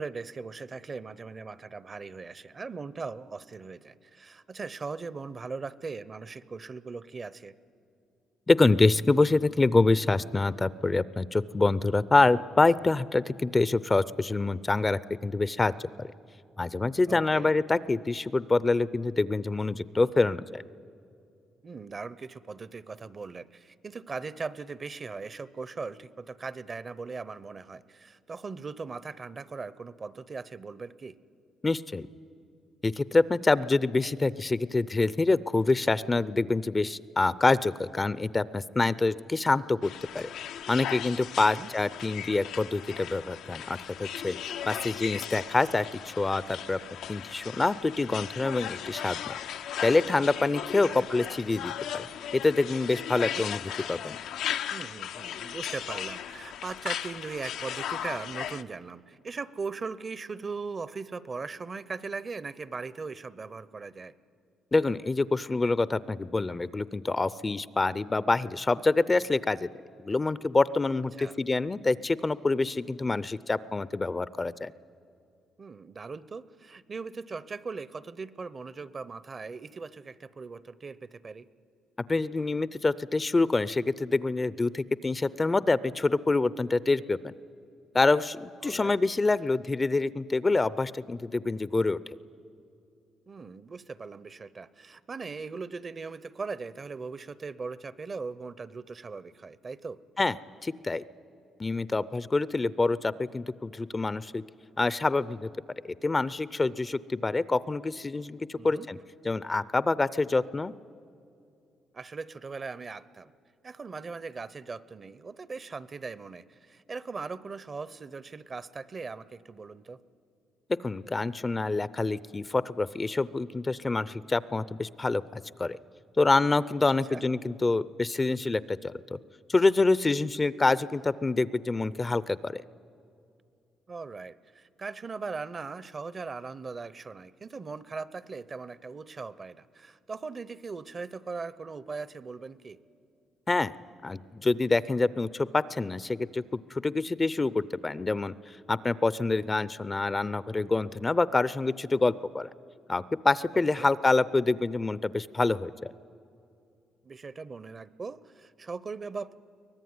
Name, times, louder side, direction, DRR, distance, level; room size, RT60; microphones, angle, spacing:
voice 1, 0.0-7.5 17.1-17.5 21.6-31.2 41.4-41.7 50.9-51.1 53.3-53.5 54.7-64.1 71.2-71.3 75.6-81.4 88.6-88.9 93.3-100.0 108.6-108.9 111.9-113.3 113.6-120.0 126.8-127.3 133.9-142.8 153.8-153.9 157.0-159.4, right 4 dB, 35° right, 17 dB, 0.7 m, -39 dB
voice 2, 8.5-15.7 16.0-16.1 16.6-20.6 31.6-32.1 32.8-40.3 40.7-44.4 44.7-46.8 47.1-49.4 49.8-52.1 52.3-53.6 53.9-54.2 64.7-69.7 70.0-74.7 82.1-87.3 87.9-92.0 100.2-100.4 100.6-101.0 101.6-104.4 104.8-105.5 105.8-109.0 109.2-110.7 120.8-125.8 126.2-129.2 129.5-132.6 143.5-143.7 144.0-152.5 152.9-155.9, left 3 dB, 25° left, 18 dB, 0.5 m, -26 dB
sound 1, 39.8-58.6, left 10 dB, 80° left, 0.6 m, -37 dB
23.5 x 19.0 x 9.5 m, 2.6 s
cardioid pair, 90°, 0 cm